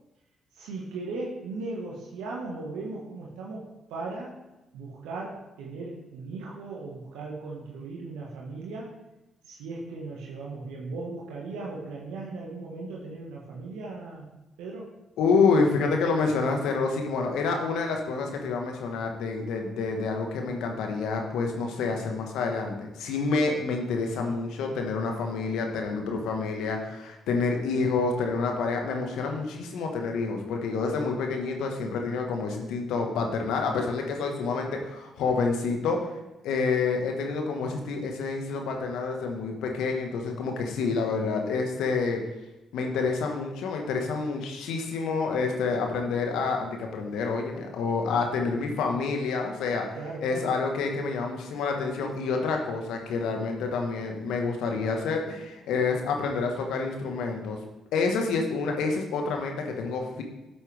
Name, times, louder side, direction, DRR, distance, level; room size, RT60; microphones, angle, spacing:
voice 1, 0.6-4.4 4.7-8.9 9.5-14.3 14.6-14.9 50.0-50.5, right 3 dB, 80° right, -3 dB, 1.7 m, -37 dB
voice 2, 15.2-36.0 36.4-42.2 42.7-49.8 50.2-57.6 57.9-60.2, left 4 dB, 75° left, 3 dB, 1.6 m, -28 dB
12.5 x 8.1 x 3.5 m, 0.98 s
hypercardioid pair, 45°, 0 cm